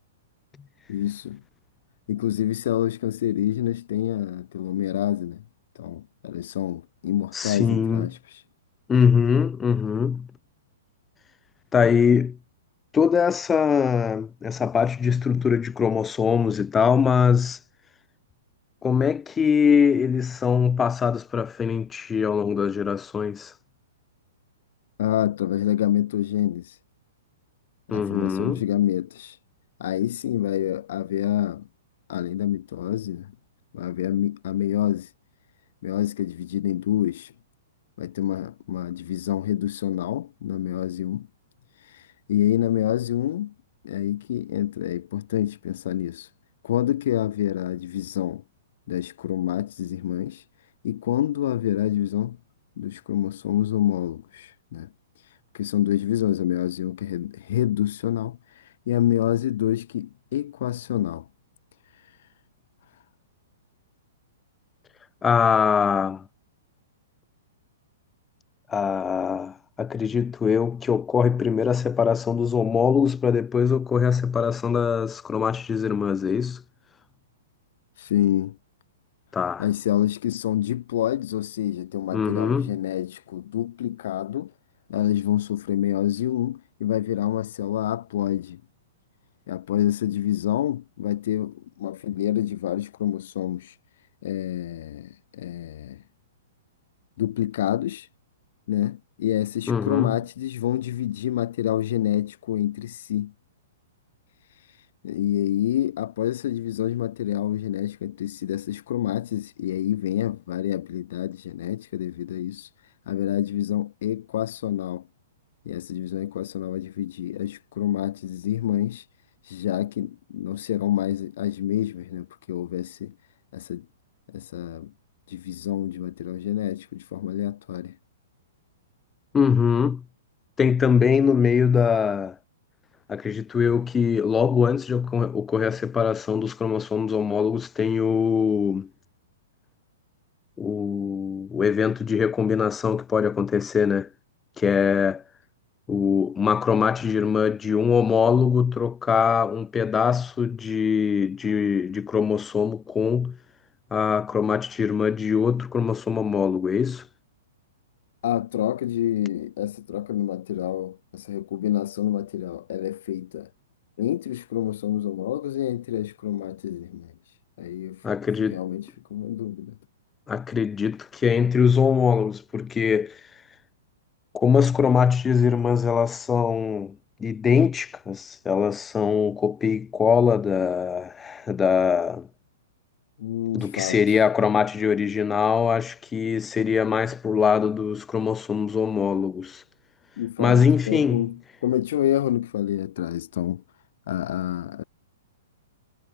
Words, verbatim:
Isso. Inclusive, células cancerígenas têm a telomerase, né? Então, elas são imortais, entre Sim. aspas. Uhum, uhum. Tá aí toda essa essa parte de estrutura de cromossomos e tal, mas como é que eles são passados para frente ao longo das gerações? Ah, através da gametogênese, a formação dos Uhum, gametas. Aí sim vai haver, a, além da mitose, né? Vai haver a, mi- a meiose. Meiose que é dividida em duas. Vai ter uma, uma divisão reducional na meiose um. E aí na meiose um é aí que entra, é importante pensar nisso. Quando que haverá a divisão das cromátides irmãs e quando haverá a divisão dos cromossomos homólogos, né? Porque são duas divisões, a meiose um que é re- reducional e a meiose dois que é equacional. a, a, acredito eu que ocorre primeiro a separação dos homólogos para depois ocorrer a separação das cromátides irmãs, é isso? Sim, Tá. as células que são diploides, ou seja, tem um material Uhum. genético duplicado, elas vão sofrer meiose um e vai virar uma célula haploide. E após essa divisão, vai ter uma fileira de vários cromossomos é, é, duplicados, né? E essas Uhum. cromátides vão dividir material genético entre si. E aí, após essa divisão de material genético entre si dessas cromátides, e aí vem a variabilidade genética devido a isso, haverá a divisão equacional. E essa divisão equacional vai dividir as cromátides irmãs, já que não serão mais as mesmas, né? Porque houvesse essa, essa divisão de material genético de forma aleatória. Uhum. Tem também no meio da. Acredito eu que logo antes de ocor- ocorrer a separação dos cromossomos homólogos, tem o, o, o evento de recombinação que pode acontecer, né? Que é o, uma cromátide irmã de um homólogo trocar um pedaço de, de, de cromossomo com a cromátide irmã de outro cromossomo homólogo, é isso? A troca de, essa troca no material, essa recombinação no material, ela é feita entre os cromossomos homólogos e entre as cromátides irmãs. Aí fica, Acredito, realmente fica uma dúvida. acredito que é entre os homólogos, porque como as cromátides irmãs elas são idênticas, elas são copia e cola da, da, Hum, do que seria a falso. cromátide original, acho que seria mais pro lado dos cromossomos homólogos. E Mas falso. Tem enfim, um, cometi um erro no que falei atrás. Então, a, a,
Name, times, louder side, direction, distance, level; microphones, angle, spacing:
voice 1, 0.9-1.4 2.1-5.4 5.8-8.4 25.0-26.8 27.9-29.4 29.8-31.7 32.1-33.3 33.7-35.1 35.8-37.3 38.0-41.3 41.7-43.5 43.8-46.3 46.6-48.4 48.9-50.5 50.8-52.4 52.8-54.9 55.2-61.3 61.9-62.3 78.0-78.6 79.6-84.5 84.9-88.6 89.5-93.8 94.2-96.0 97.2-98.1 98.7-103.3 104.5-115.0 115.7-119.1 119.4-123.1 123.5-123.9 124.3-124.9 125.3-128.0 158.2-163.5 164.0-168.1 168.4-169.8 183.2-184.2 190.2-193.6 194.1-194.8, left 12 dB, 60° left, 3.8 m, -27 dB
voice 2, 7.3-8.1 8.9-10.3 11.7-12.4 12.9-17.6 18.8-23.6 27.9-28.6 65.2-66.2 68.7-76.6 79.3-79.7 82.1-82.7 99.7-100.2 129.3-130.0 130.6-132.3 133.1-138.9 140.6-144.1 144.6-145.2 145.9-153.4 153.9-157.1 168.0-168.6 170.3-173.6 174.3-176.9 177.2-182.3 183.5-189.6 190.4-191.2, left 6 dB, 15° left, 5.3 m, -22 dB
hypercardioid pair, 140°, 0 cm